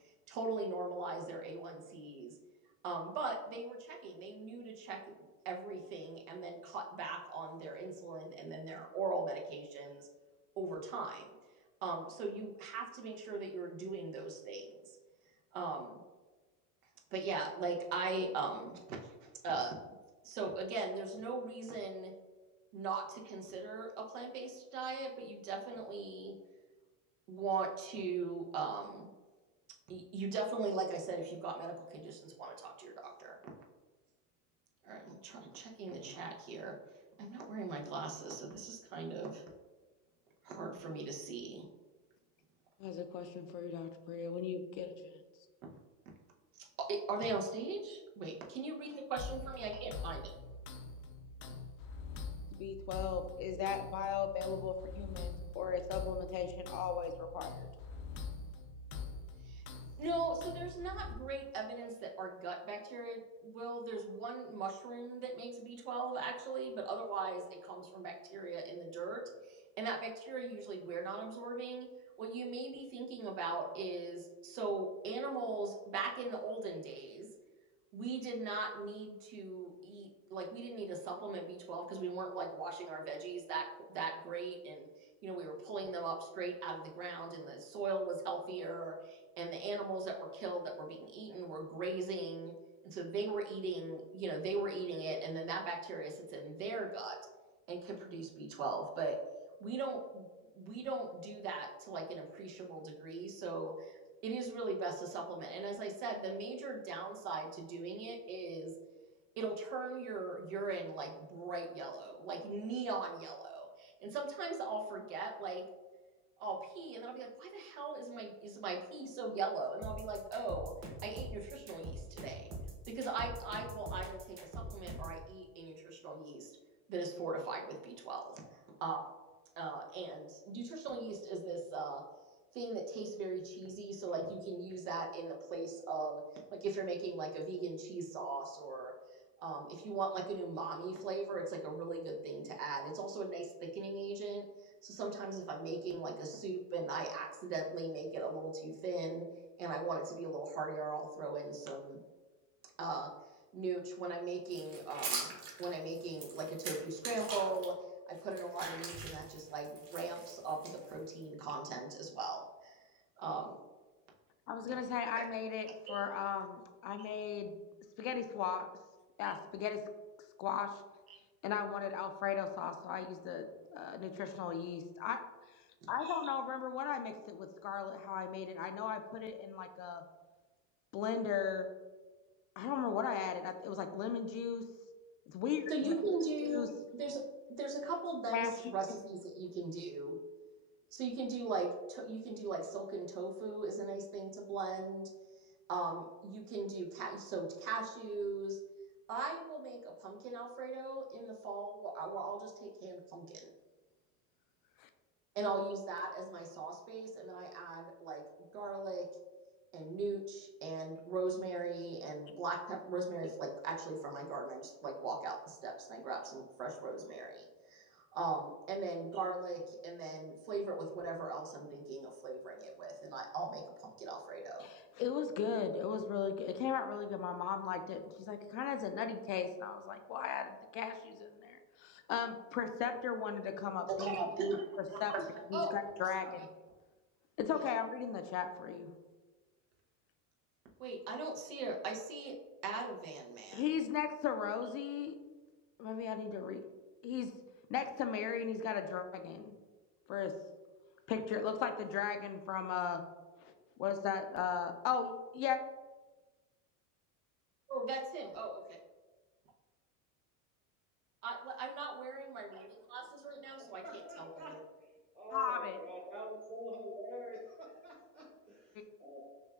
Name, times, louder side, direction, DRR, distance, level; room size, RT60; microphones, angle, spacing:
voice 1, 0.3-2.4 2.8-5.0 5.4-10.1 10.6-11.3 11.8-15.0 15.5-16.0 17.1-19.8 20.2-22.1 22.7-26.3 27.3-29.1 29.9-33.3 34.8-36.7 37.2-39.4 40.4-41.7 45.6-45.7 46.6-50.4 59.4-59.6 60.0-71.9 72.2-77.3 77.9-92.5 92.8-97.2 97.7-99.2 99.6-100.3 100.5-108.7 109.4-115.6 116.4-120.7 121.0-122.5 122.9-126.5 126.9-129.1 129.6-132.0 132.5-136.2 136.5-149.3 149.6-152.0 152.8-153.1 153.5-155.3 155.6-157.8 158.1-162.8 163.2-163.6 165.2-165.3 165.9-166.0 169.2-169.3 171.1-171.2 176.0-176.2 185.7-186.7 187.0-187.2 187.6-190.2 190.9-195.1 195.4-198.6 199.1-203.5 205.3-208.2 208.5-209.1 209.7-223.6 224.0-224.7 233.9-235.2 235.5-235.8 236.2-236.4 237.6-237.7 240.8-242.4 242.6-243.6 257.7-258.6 261.2-264.6, right 3 dB, 90° right, 0 dB, 0.8 m, -40 dB
voice 2, 42.8-45.2 52.5-57.7 164.5-167.5 168.0-168.7 169.2-169.8 170.4-170.8 171.4-173.5 173.7-175.2 175.9-180.0 180.9-181.7 182.6-184.6 185.3-185.9 186.4-186.7 188.3-188.5 204.8-204.9 224.6-234.2 234.8-235.1 235.5-236.5 237.4-238.9 243.5-245.2 245.8-246.6 247.0-247.3 247.7-249.6 250.1-250.3 251.1-253.0 253.4-253.5 253.8-255.6 265.3-265.8, left 8 dB, 45° left, 8 dB, 0.5 m, -37 dB
sound 1, 49.2-61.1, left 4 dB, 80° left, 0.7 m, -45 dB
sound 2, 119.8-125.2, right 1 dB, 35° right, 1.0 m, -44 dB
sound 3, 154.5-157.7 158.1-161.2, right 4 dB, 55° right, 1.3 m, -43 dB
voice 3, 263.7-264.5 265.1-269.2, equal, 15° right, -4 dB, 0.7 m, -46 dB
6.2 x 2.3 x 2.3 m, 1.2 s
supercardioid pair, 125°, 44 cm